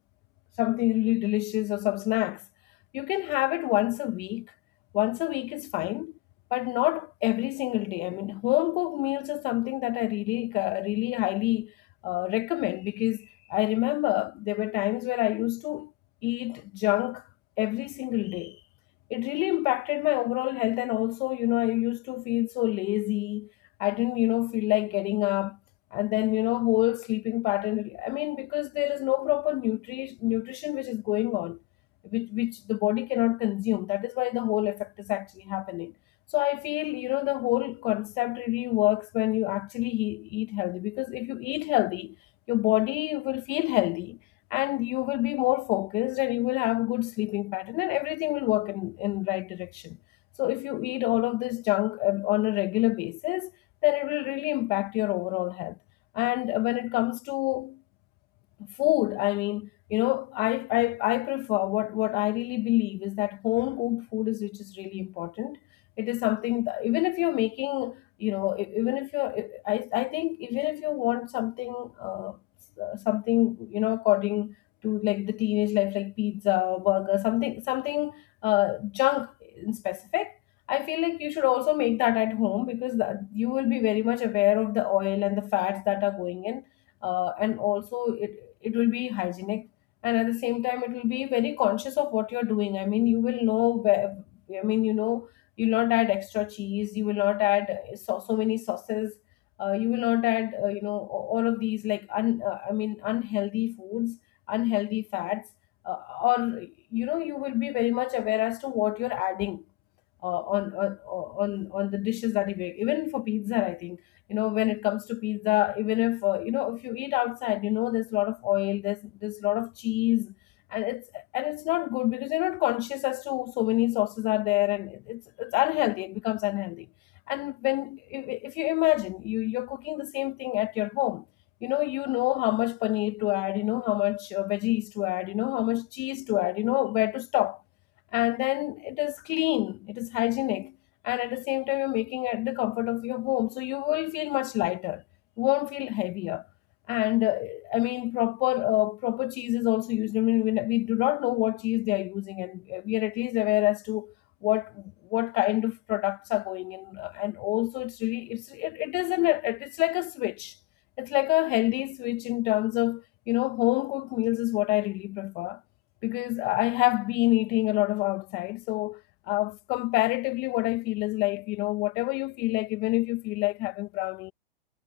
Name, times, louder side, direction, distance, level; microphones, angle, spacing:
voice 1, 0.6-2.4 2.9-4.5 4.9-6.1 6.5-11.7 12.0-15.9 16.2-17.2 17.6-18.6 19.1-23.5 23.8-25.6 25.9-31.6 32.0-35.9 36.3-42.1 42.5-44.2 44.5-50.0 50.4-53.5 53.8-55.8 56.1-57.8 58.8-65.6 66.0-72.4 72.8-74.5 74.8-80.3 80.7-86.6 87.0-89.7 90.0-94.2 94.5-95.3 95.6-99.1 99.6-104.2 104.5-105.5 105.8-109.6 110.2-114.0 114.3-120.3 120.7-126.9 127.3-131.2 131.6-137.6 138.1-140.7 141.0-145.0 145.4-146.4 146.9-154.1 154.4-160.6 161.0-165.6 166.0-169.0 169.3-174.3, left 20 dB, 35° left, 1.1 m, -27 dB
hypercardioid pair, 125°, 30 cm